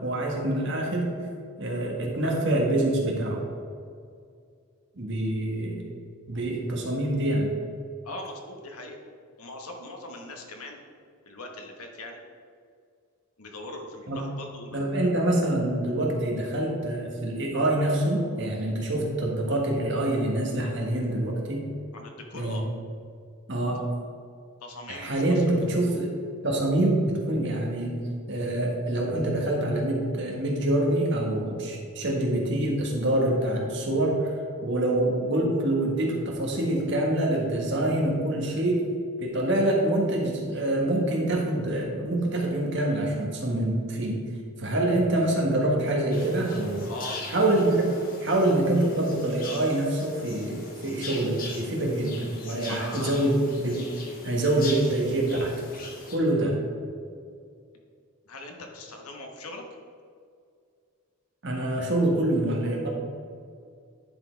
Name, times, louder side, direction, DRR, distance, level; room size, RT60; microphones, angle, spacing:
voice 1, 0.0-1.1 1.6-3.4 5.0-5.8 6.3-7.5 14.1-14.2 14.7-21.6 22.3-22.6 23.5-23.8 24.9-26.1 26.4-28.0 28.3-34.1 34.6-38.8 39.2-44.2 44.6-46.9 47.3-47.9 48.2-53.9 54.2-55.5 56.1-56.5 61.4-62.9, right 1 dB, 55° right, -1 dB, 1.5 m, -25 dB
voice 2, 8.0-9.0 9.4-10.8 11.3-12.2 13.4-15.1 21.9-22.6 24.6-25.6 46.8-47.2 52.6-53.2 58.3-59.6, left 2 dB, 90° left, 2 dB, 1.2 m, -41 dB
sound 1, 46.1-56.2, left 3 dB, 40° left, 1.1 m, -41 dB
10.5 x 4.3 x 4.5 m, 2.2 s
head